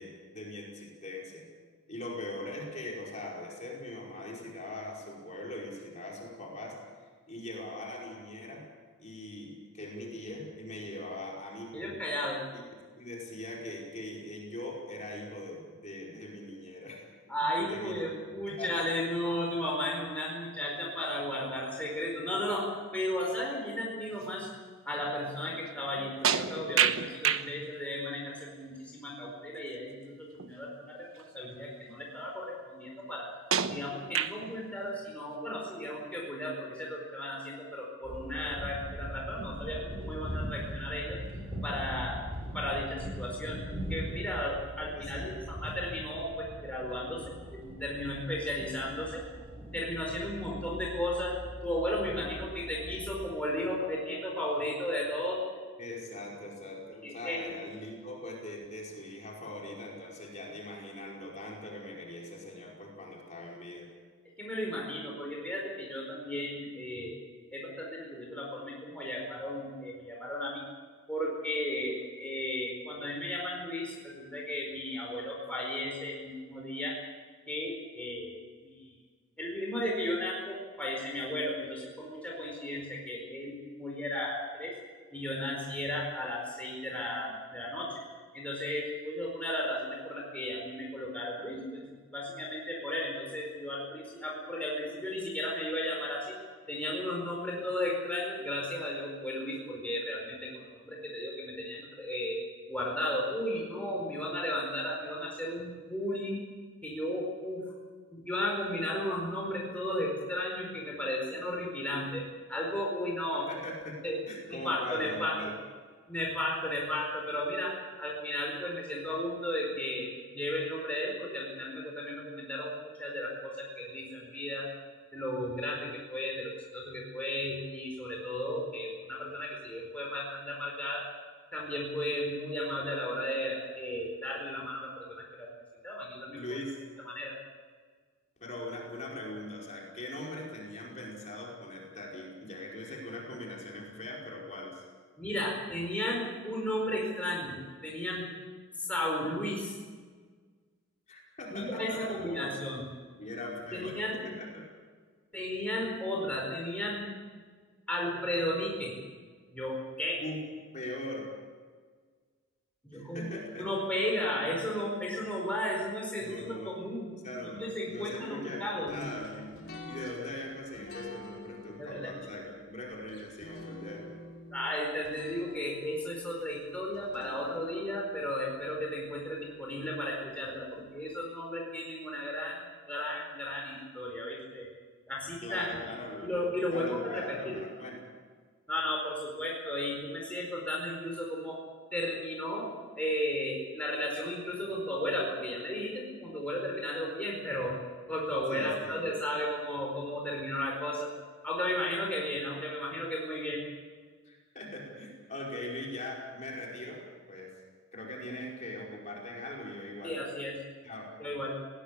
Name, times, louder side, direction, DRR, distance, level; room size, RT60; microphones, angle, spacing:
voice 1, 0.0-1.4 1.9-6.8 7.3-8.6 9.0-11.7 12.5-12.6 13.0-17.0 17.7-18.0 18.5-18.9 44.9-45.4 55.8-63.9 113.5-114.0 114.3-115.6 136.3-136.8 138.4-144.8 151.1-152.5 153.2-154.7 160.2-160.4 160.7-161.3 162.9-163.7 166.2-166.8 167.2-167.6 167.9-169.6 169.9-174.1 185.4-186.3 186.7-188.0 198.5-199.0 204.3-207.0 207.3-207.5 207.9-210.2 210.8-211.1, left 1 dB, 35° left, -2 dB, 5.1 m, -41 dB
voice 2, 11.7-12.4 17.3-24.5 24.8-33.3 33.7-41.2 41.6-42.2 42.5-43.6 43.9-45.3 45.6-47.2 47.5-49.2 49.7-51.3 51.6-55.4 57.0-57.4 64.4-67.1 67.5-70.6 71.1-76.9 77.5-78.3 78.6-78.9 79.4-84.7 85.1-88.0 88.3-91.8 92.1-96.3 96.7-102.4 102.7-106.4 106.8-107.6 108.1-112.2 112.5-113.5 114.0-114.2 114.5-115.4 116.1-124.7 125.1-131.1 131.5-135.5 135.8-136.4 137.1-137.3 145.2-148.3 148.8-149.8 151.5-152.8 153.7-154.1 155.3-157.1 157.9-159.0 159.5-160.2 162.8-167.1 167.5-168.9 171.8-172.1 174.5-184.7 185.1-185.7 186.2-187.6 188.7-191.6 191.9-192.7 193.0-197.8 198.1-201.1 201.4-203.6 210.0-210.5 211.2-211.5, left 1 dB, 5° left, -3 dB, 4.8 m, -34 dB
sound 1, 26.2-27.5 30.4-30.5 31.2-31.3 33.5-34.5, right 8 dB, 80° right, 1.1 m, -28 dB
sound 2, 38.0-53.3, equal, 30° right, 5.8 m, -41 dB
sound 3, 168.9-179.9, left 1 dB, 50° left, 6.2 m, -48 dB
20.5 x 18.5 x 8.5 m, 1.5 s
head